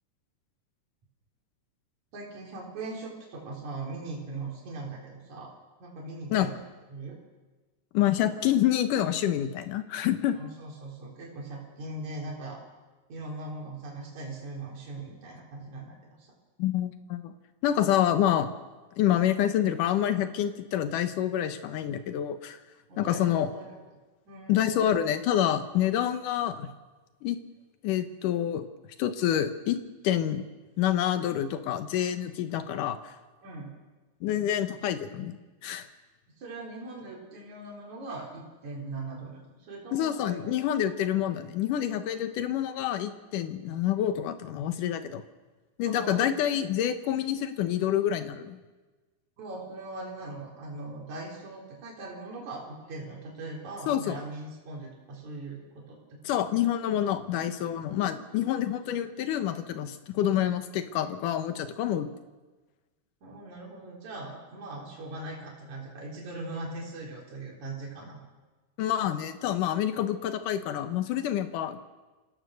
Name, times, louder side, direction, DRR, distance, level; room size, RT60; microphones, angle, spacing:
voice 1, 2.1-5.5 5.8-6.5 6.9-7.2 10.2-12.6 13.1-16.3 22.9-23.8 24.3-24.8 33.4-33.7 36.4-40.5 45.9-46.3 49.4-56.5 63.2-68.2, right 2 dB, 55° right, -2 dB, 5.5 m, -40 dB
voice 2, 7.9-10.4 16.6-17.3 17.6-18.5 19.0-22.6 23.0-23.5 24.5-26.7 27.2-27.4 27.8-28.7 29.0-30.4 30.8-33.0 34.2-35.4 35.6-35.9 39.9-45.2 45.8-48.6 53.9-54.2 56.2-62.1 68.8-71.8, left 11 dB, 75° left, 9 dB, 2.6 m, -27 dB
26.5 x 17.5 x 6.6 m, 1.2 s
omnidirectional pair, 3.9 m